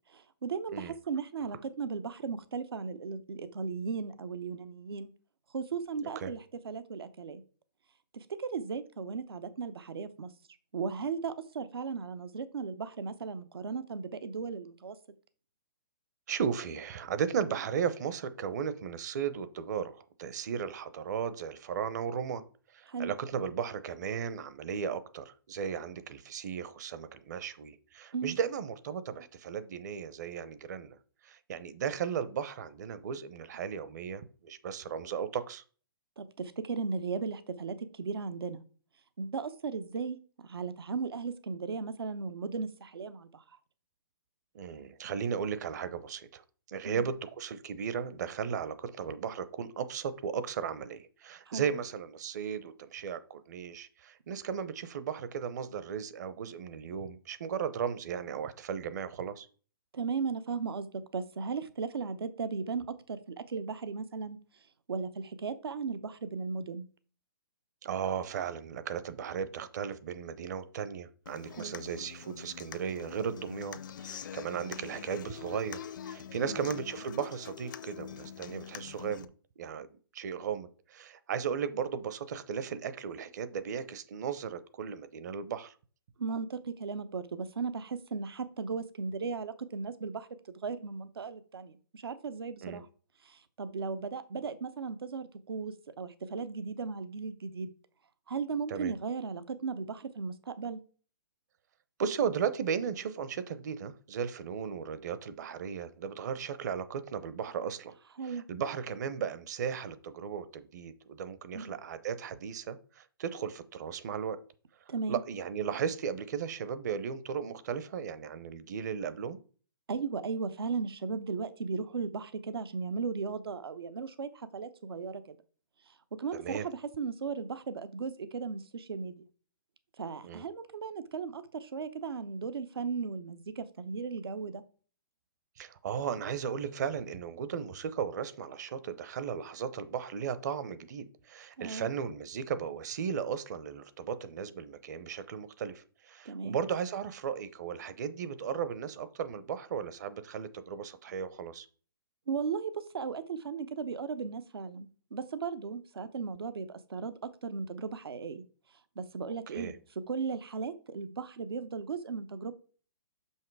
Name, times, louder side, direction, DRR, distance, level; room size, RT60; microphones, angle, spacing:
voice 1, 0.1-5.1 5.5-7.4 8.1-10.3 10.7-15.0 22.9-23.1 28.1-28.4 36.2-38.6 39.2-40.2 40.4-43.4 46.8-47.1 51.5-51.7 59.9-64.4 64.9-66.9 71.6-71.8 76.4-76.7 86.2-90.3 90.5-92.9 93.2-97.7 98.3-100.8 108.2-108.4 111.5-111.6 114.9-115.2 119.9-125.4 125.9-129.3 130.0-134.6 141.6-141.9 146.2-146.6 152.3-157.1 157.4-158.4 159.0-159.8 160.1-162.5, right 5 dB, 85° right, 12 dB, 0.8 m, -36 dB
voice 2, 16.3-22.4 22.7-31.0 31.2-35.6 44.5-46.4 46.7-59.5 67.8-79.3 79.6-79.9 80.1-85.7 92.6-92.8 98.7-98.9 102.0-108.0 108.2-114.4 115.1-119.4 126.3-126.7 130.2-130.4 135.6-151.7 159.5-159.8, right 7 dB, 50° right, 14 dB, 0.7 m, -36 dB
Human voice / Acoustic guitar, 71.3-79.2, left 8 dB, 55° left, 0.6 m, -44 dB
5.7 x 5.6 x 4.6 m, 0.40 s
hypercardioid pair, 155°, 12 cm